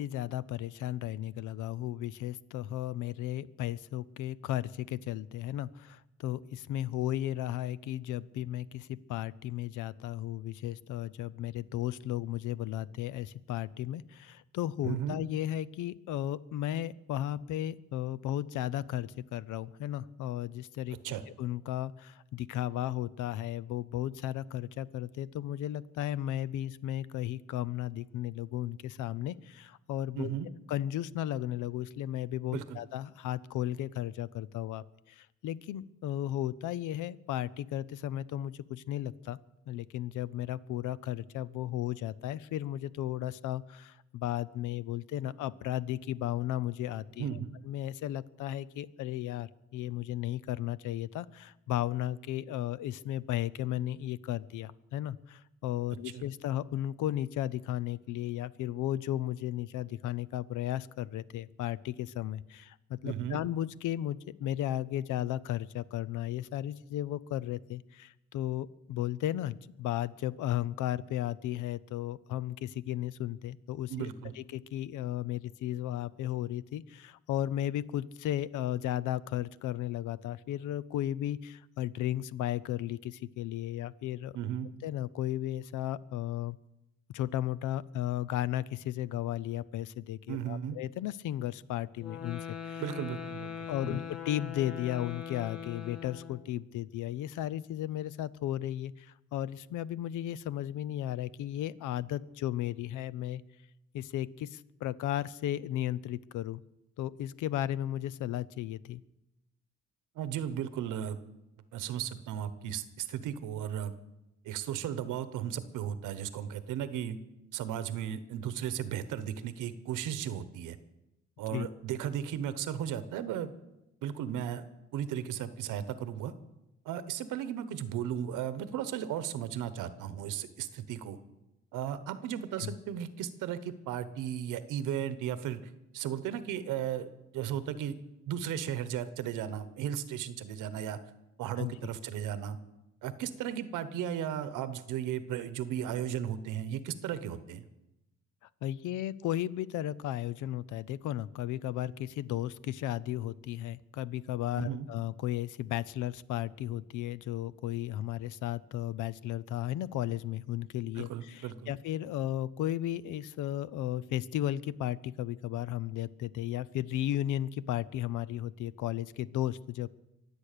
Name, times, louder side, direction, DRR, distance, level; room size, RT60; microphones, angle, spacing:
voice 1, 0.0-21.0 21.4-30.4 30.7-39.4 39.7-47.3 47.6-74.1 74.3-84.4 84.8-86.6 87.1-92.8 93.7-103.4 103.9-106.6 107.0-109.0 121.5-121.7 132.6-132.7 141.6-141.7 148.6-169.9, left 13 dB, 85° left, 19 dB, 0.7 m, -35 dB
voice 2, 14.8-15.2 21.0-21.2 30.2-30.5 32.5-32.8 47.2-47.5 56.1-56.2 63.0-63.4 73.9-74.3 84.3-84.7 90.3-90.8 92.8-94.0 110.1-111.2 111.7-113.9 114.4-117.2 117.5-120.8 121.4-123.5 124.0-124.6 124.9-126.3 126.8-131.2 131.7-135.6 135.9-138.0 138.3-141.0 141.4-142.6 143.0-147.6 154.5-154.9 161.0-161.7, right 10 dB, 90° right, 13 dB, 1.1 m, -35 dB
sound 1, 92.0-96.5, left 7 dB, 55° left, 2.0 m, -41 dB
23.5 x 8.2 x 6.7 m, 0.93 s
cardioid pair, 90°, 30 cm